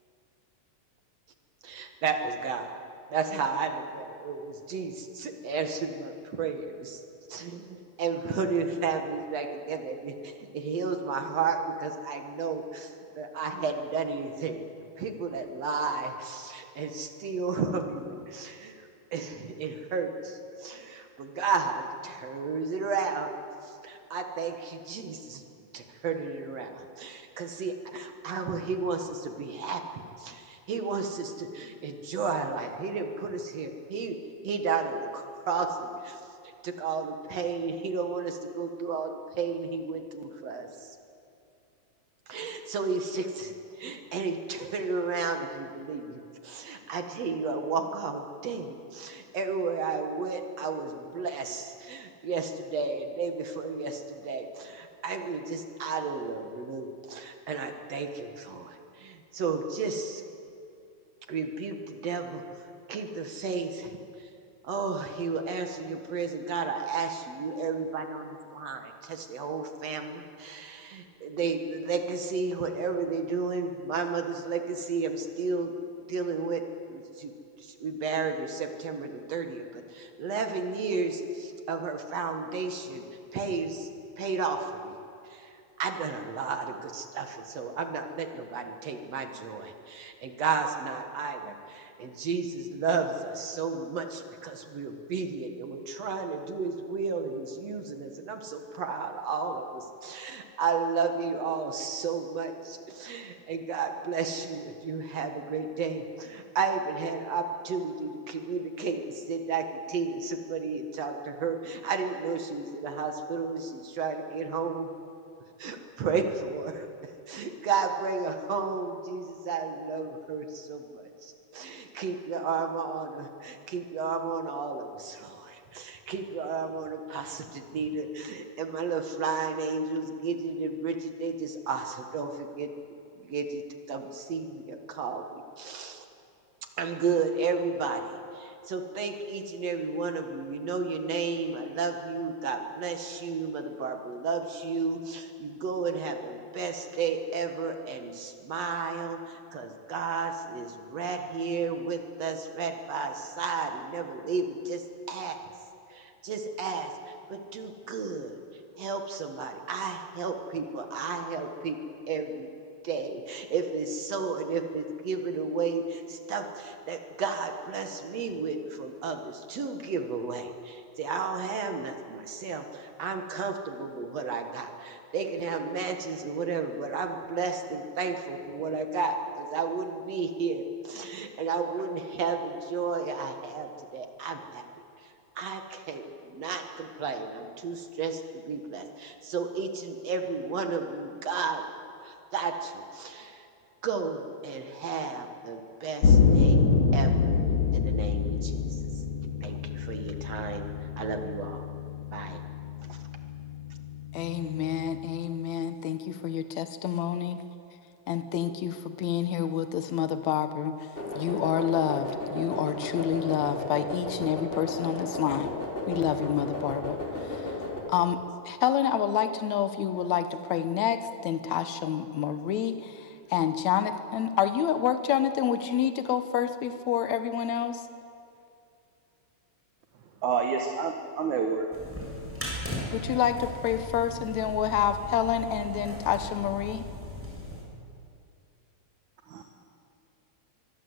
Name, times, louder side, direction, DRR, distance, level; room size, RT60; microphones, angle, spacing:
voice 1, 1.6-2.8 3.1-7.0 7.3-14.6 15.0-23.3 23.6-25.4 25.7-34.2 34.4-41.0 42.3-60.2 61.3-62.4 62.9-64.3 64.6-75.8 76.1-76.6 76.9-83.0 83.3-83.9 84.2-85.0 85.3-85.5 85.8-114.9 115.6-132.7 133.2-136.1 136.8-155.4 155.9-158.3 158.8-161.8 162.1-162.5 162.8-184.7 185.0-191.7 192.0-193.5 193.8-196.6 196.9-197.3 197.7-198.8 199.4-201.6 202.1-202.4 202.9-203.0, right 5 dB, 65° right, 6 dB, 2.6 m, -33 dB
sound 1, 196.0-205.1, left 5 dB, 60° left, 3.3 m, -26 dB
voice 2, 204.1-207.4 208.1-210.7 211.1-215.5 215.9-217.0 217.9-218.2 218.5-227.8 232.9-236.9, left 10 dB, 75° left, 10 dB, 2.3 m, -28 dB
sound 2, 210.9-217.8, left 2 dB, 20° left, 3.6 m, -34 dB
voice 3, 230.2-231.7 239.3-239.4, right 6 dB, 85° right, 4 dB, 2.8 m, -28 dB
sound 3, 231.7-237.6, equal, 5° right, 7.4 m, -38 dB
24.0 x 24.0 x 8.1 m, 2.6 s
omnidirectional pair, 3.3 m